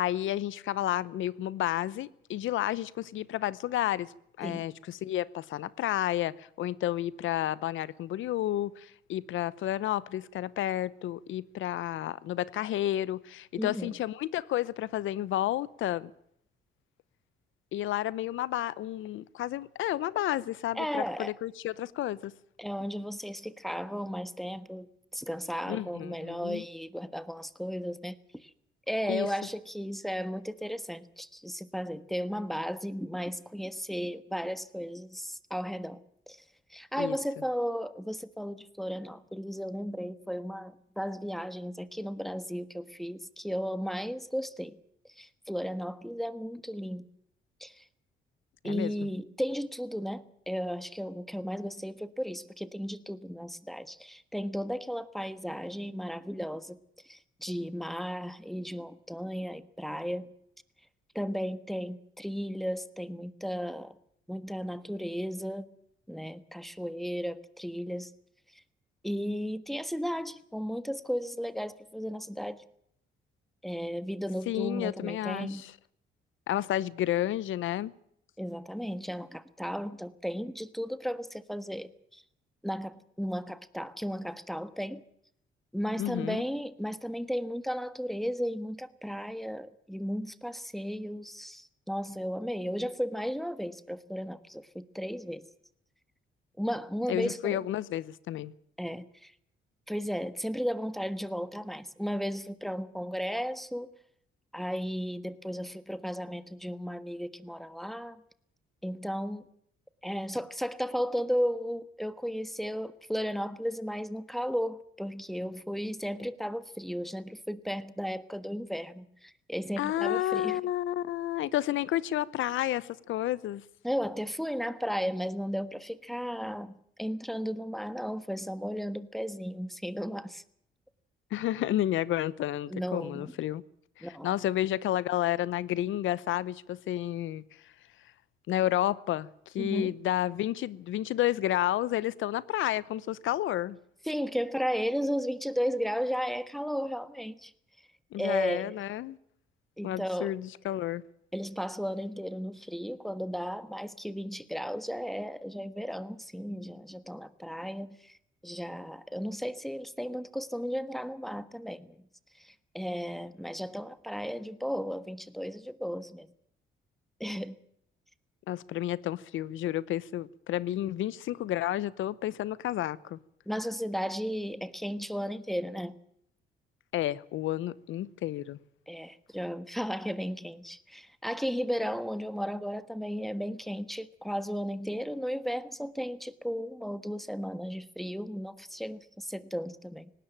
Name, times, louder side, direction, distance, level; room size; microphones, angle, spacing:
voice 1, 0.0-4.1 4.4-16.1 17.7-22.3 25.7-26.6 29.1-29.3 37.0-37.1 48.6-48.9 74.5-75.6 76.5-77.9 86.0-86.4 97.1-98.5 119.8-123.6 131.3-133.6 134.0-137.4 138.5-143.8 148.1-149.2 149.8-151.0 168.5-173.2 176.9-178.6, left 13 dB, 80° left, 0.8 m, -31 dB
voice 2, 13.6-13.9 20.7-21.4 22.6-28.5 28.9-36.4 36.7-44.8 45.2-47.1 47.6-47.8 48.6-56.8 57.0-60.3 61.1-64.0 64.3-65.7 66.1-68.1 68.5-68.6 69.0-72.6 73.6-75.7 78.4-82.2 82.6-85.0 85.7-95.5 96.6-97.6 98.8-99.3 99.9-103.9 104.5-108.2 108.8-109.5 110.0-120.6 123.8-130.4 132.7-133.3 134.0-134.3 139.6-140.0 144.0-147.5 148.2-148.8 149.8-150.4 151.3-158.2 158.4-162.0 162.4-166.3 167.2-167.6 173.5-176.0 178.9-190.1, equal, ahead, 1.4 m, -35 dB
19.0 x 17.5 x 8.9 m
cardioid pair, 90°, 20 cm